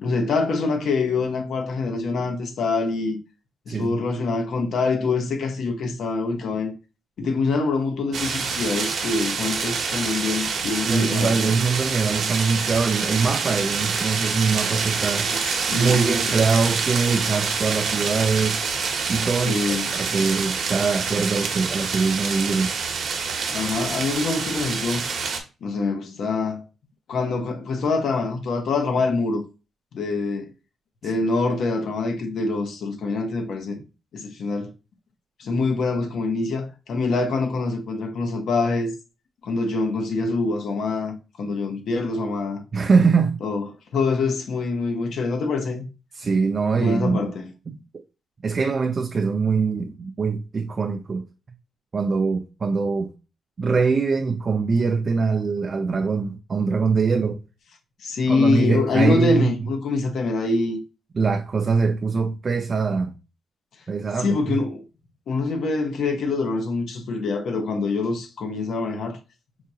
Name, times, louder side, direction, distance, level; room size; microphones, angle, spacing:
voice 1, 0.0-3.2 3.7-6.7 7.2-11.5 15.3-15.4 15.7-16.3 19.4-20.0 23.5-25.1 25.6-26.6 27.1-29.4 29.9-30.5 31.0-33.8 34.1-34.7 35.4-38.9 39.4-42.6 43.4-43.6 43.9-45.8 46.7-47.5 58.0-60.8 64.2-64.8 65.3-69.2, left 3 dB, 70° left, 0.9 m, -25 dB
voice 2, 3.7-4.0 10.9-15.3 15.7-18.6 19.1-22.7 31.0-31.1 42.7-43.4 46.1-47.2 47.7-48.0 48.4-51.3 51.9-53.1 53.6-57.4 58.3-59.7 61.1-63.2 63.9-64.6, right 4 dB, 35° right, 0.3 m, -23 dB
sound 1, 8.1-25.4, right 5 dB, 65° right, 0.7 m, -26 dB
4.6 x 2.3 x 2.8 m
cardioid pair, 125°, 0 cm